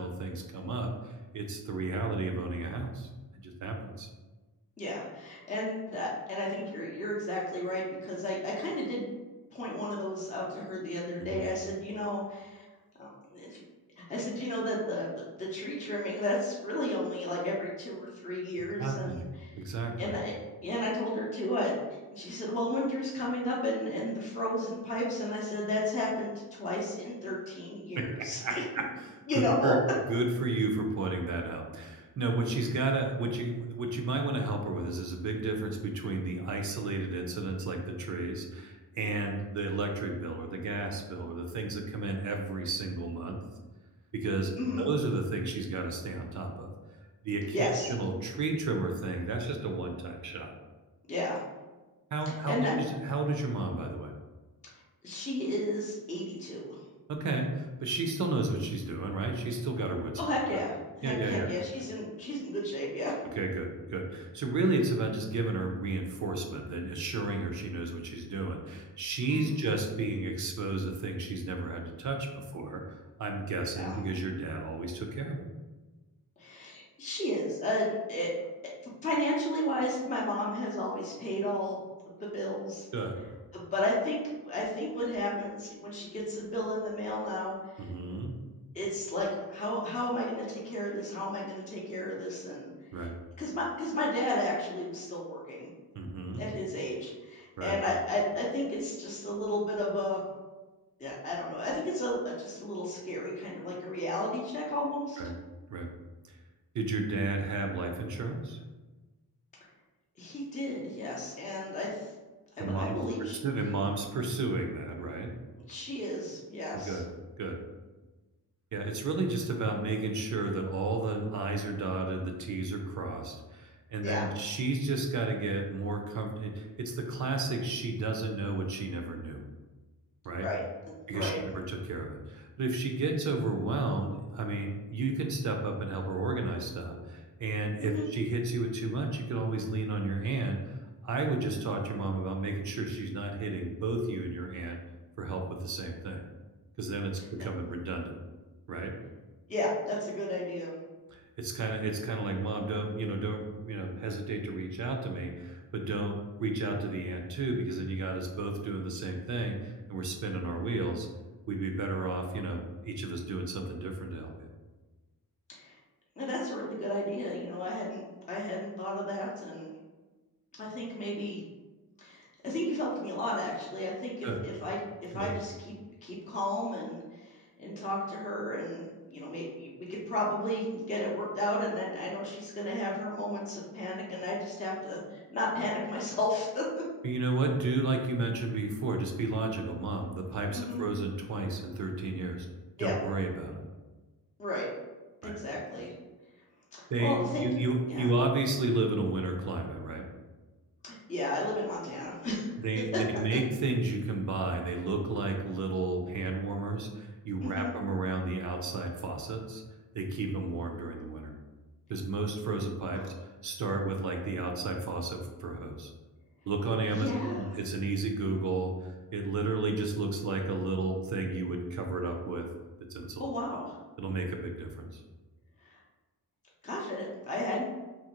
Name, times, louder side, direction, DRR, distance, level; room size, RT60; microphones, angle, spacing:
voice 1, 0.0-3.1 3.4-4.1 11.2-11.4 18.7-19.3 19.6-20.1 28.2-29.8 30.1-43.4 44.1-46.7 47.2-50.5 52.1-54.1 57.1-60.3 61.0-61.5 63.3-75.5 82.9-83.2 87.8-88.3 92.9-93.2 95.9-96.4 97.6-97.8 105.2-105.3 105.7-105.9 106.2-106.4 106.7-108.6 112.6-112.9 113.3-115.3 116.9-117.1 117.4-117.6 118.7-129.4 130.2-130.5 131.1-131.3 131.7-140.8 141.0-144.8 145.2-146.2 146.8-148.2 148.7-149.0 151.1-161.1 161.5-164.5 174.2-174.5 175.1-175.3 187.0-192.5 192.8-193.7 195.2-195.4 196.9-200.1 202.6-209.6 209.9-211.3 211.9-215.9 216.5-222.5 222.9-223.3 224.0-225.0, right 3 dB, 50° right, 4 dB, 0.4 m, -33 dB
voice 2, 4.8-9.0 9.5-12.7 13.0-13.6 14.0-19.5 20.0-20.3 20.6-28.6 29.3-29.7 44.5-44.9 47.5-47.9 51.1-51.4 52.3-52.7 55.0-56.8 60.2-60.7 61.0-63.1 69.3-69.6 73.8-74.0 76.4-78.5 79.0-82.9 83.5-87.9 88.7-92.7 93.0-93.1 93.4-95.7 96.4-100.2 101.0-105.2 110.2-112.1 112.6-113.4 115.7-117.0 124.0-124.3 130.4-130.6 131.1-131.4 137.8-138.1 149.5-150.7 165.5-165.8 166.2-169.7 170.6-171.4 172.0-174.8 175.0-175.7 176.0-186.8 190.5-190.8 192.8-192.9 194.4-194.7 195.2-195.9 196.8-197.5 197.9-198.1 200.8-202.6 202.9-203.0 207.4-207.7 216.9-217.5 223.2-223.8 225.6-225.8 226.6-227.6, left 1 dB, 20° left, -4 dB, 0.5 m, -33 dB
2.9 x 2.5 x 2.9 m, 1.2 s
wide cardioid pair, 150°, 38 cm